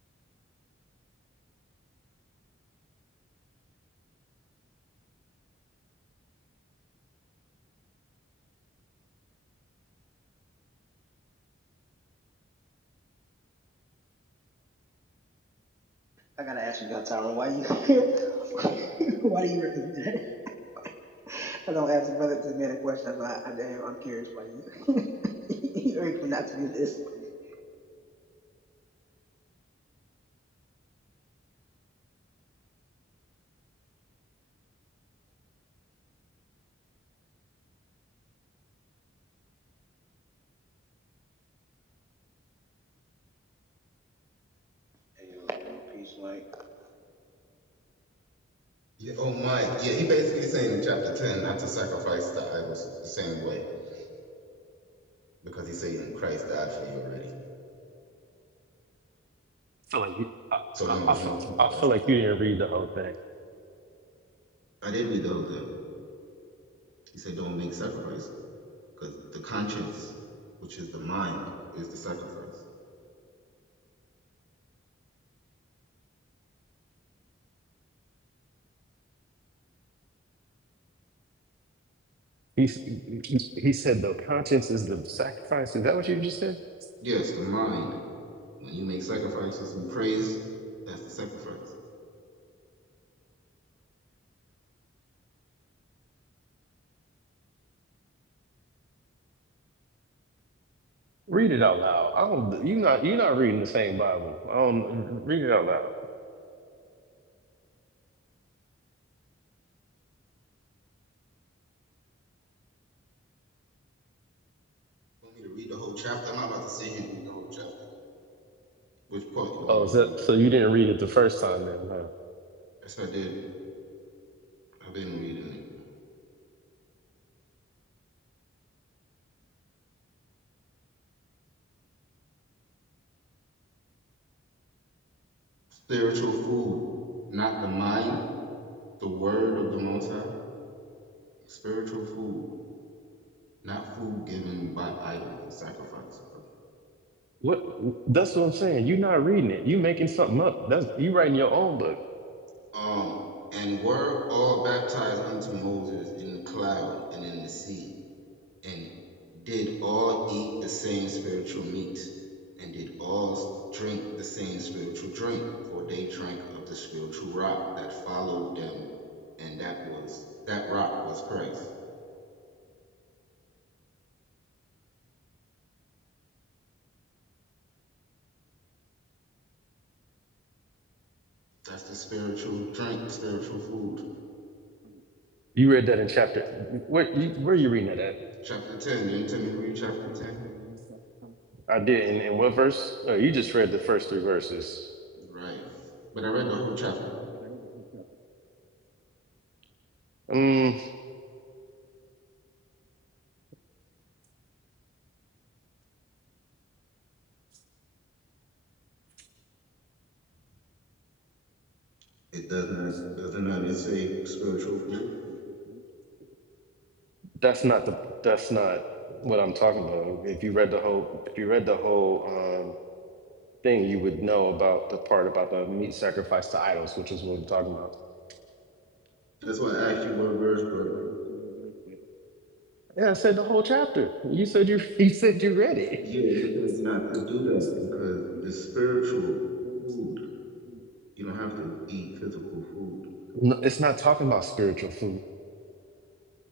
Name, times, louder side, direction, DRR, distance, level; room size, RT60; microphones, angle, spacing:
voice 1, 16.4-20.2 21.3-27.2 45.2-46.4, right 1 dB, 15° right, 3 dB, 1.2 m, -29 dB
voice 2, 49.0-53.6 53.9-54.0 55.4-57.3 60.7-62.2 64.8-65.7 67.1-68.3 69.0-70.1 70.7-71.4 71.7-72.5 87.0-88.0 88.6-90.4 90.9-91.6 115.2-117.7 119.1-120.2 122.8-123.3 124.8-125.6 135.9-136.8 137.3-138.2 139.0-140.3 141.5-142.4 143.6-146.0 146.3-146.4 152.7-153.1 153.5-157.9 158.6-158.9 159.3-162.1 162.6-163.5 163.7-165.4 165.7-168.8 169.4-171.7 181.6-184.0 188.4-190.4 195.2-195.6 196.1-197.1 212.3-215.1 229.4-231.0 235.9-239.4 239.8-240.3 241.2-243.0, right 1 dB, 65° right, 1 dB, 5.1 m, -30 dB
voice 3, 59.9-60.3 60.5-60.6 60.9-61.0 61.6-63.1 82.6-86.6 101.3-105.9 119.7-122.1 147.4-152.0 185.6-188.1 191.7-194.9 197.4-197.6 197.9-198.0 200.3-200.9 217.4-217.9 218.2-218.8 219.2-221.1 221.4-222.7 223.6-227.9 231.3-232.0 233.0-236.0 239.7-239.8 243.3-245.2, right 3 dB, 50° right, 10 dB, 0.7 m, -24 dB
29.5 x 20.0 x 6.4 m, 2.7 s
head